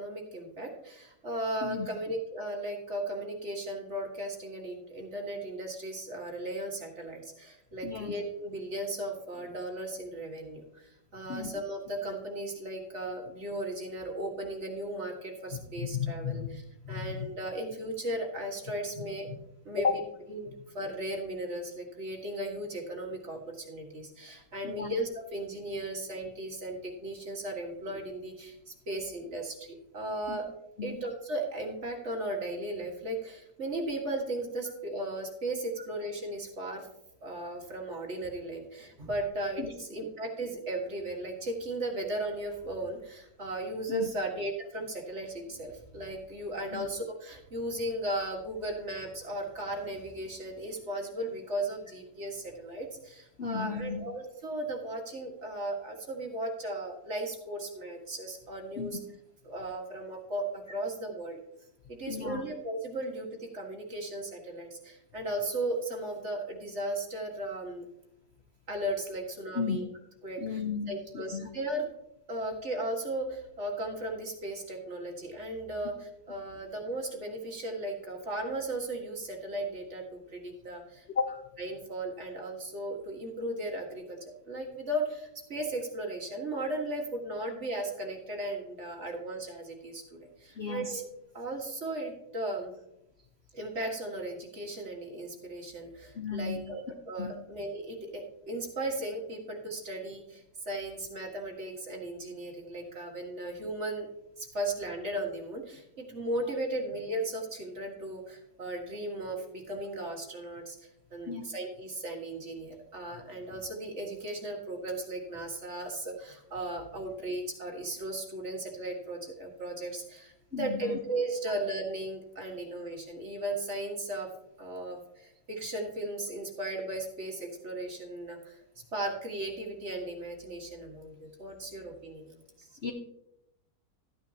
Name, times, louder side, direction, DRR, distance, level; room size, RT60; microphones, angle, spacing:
voice 1, 0.0-19.3 19.7-19.9 20.3-20.5 20.7-30.4 30.8-36.9 37.2-59.0 59.4-61.4 61.9-67.8 68.7-69.8 70.2-70.6 70.9-71.9 72.3-81.1 81.6-91.0 91.3-92.7 93.5-104.1 104.4-124.3 124.6-128.6 128.9-132.7, right 1 dB, 40° right, 1 dB, 2.0 m, -36 dB
voice 2, 7.8-8.1 11.3-11.5 15.5-16.5 16.8-17.2 19.8-20.0 24.6-24.9 30.3-30.4 30.8-31.0 39.6-39.7 43.9-44.1 46.7-46.9 53.4-54.0 58.8-58.9 62.1-62.4 69.5-69.8 70.4-71.5 81.2-81.3 90.6-91.0 96.1-96.6 97.2-97.3 111.3-111.4 120.5-121.0 121.5-121.6 132.8-132.9, left 5 dB, 50° left, 3 dB, 0.9 m, -34 dB
13.5 x 9.5 x 2.9 m, 0.82 s
omnidirectional pair, 1.9 m